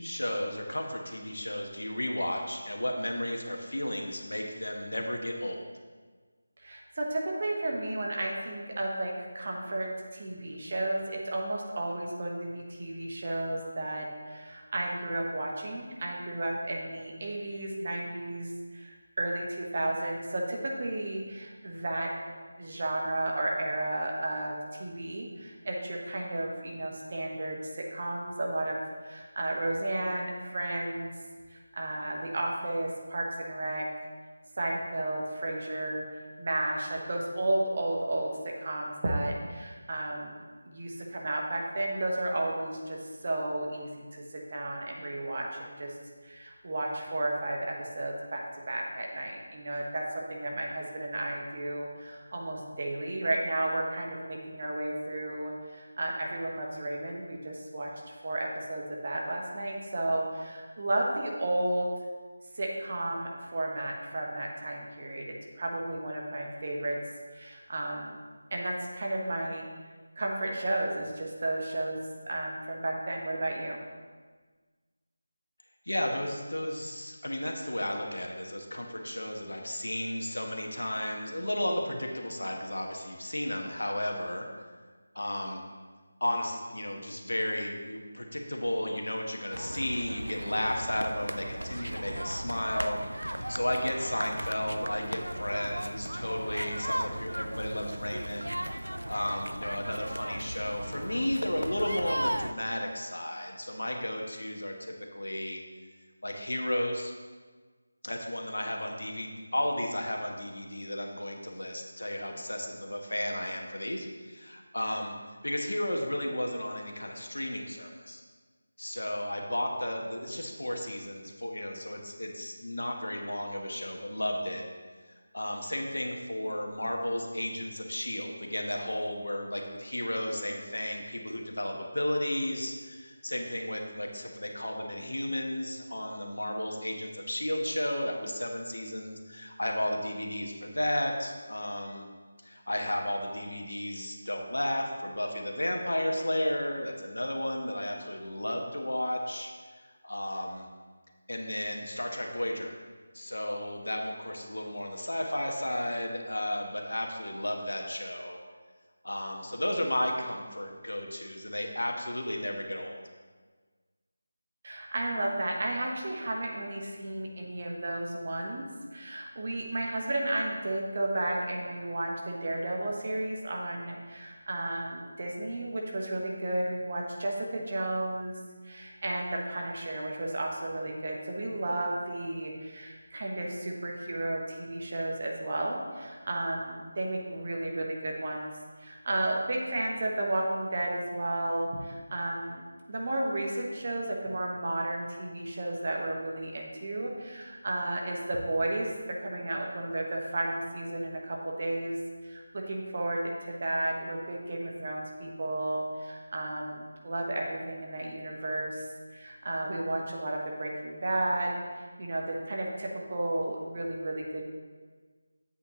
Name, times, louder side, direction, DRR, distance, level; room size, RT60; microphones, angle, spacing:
voice 1, 0.0-5.7 75.9-84.5 85.1-85.6 86.2-93.0 93.2-98.6 99.1-105.6 106.2-107.1 108.0-115.1 115.4-118.2 118.8-124.6 125.3-142.1 142.4-149.5 149.8-150.7 151.3-152.7 153.1-158.4 159.0-163.0, left 1 dB, 70° left, 2 dB, 1.1 m, -33 dB
voice 2, 6.6-31.1 31.5-33.9 34.6-36.0 36.4-45.9 46.2-61.9 62.5-67.0 67.3-68.2 68.5-69.7 70.2-73.8 164.6-178.3 178.6-188.5 188.8-192.6 192.9-198.9 199.2-202.0 202.2-208.8 209.1-214.4, right 1 dB, 40° right, 0 dB, 1.1 m, -33 dB
sound 1, 89.5-102.5, equal, 80° right, 0.3 m, -36 dB
8.2 x 7.9 x 3.0 m, 1.4 s
figure-of-eight pair, 160°, 0 cm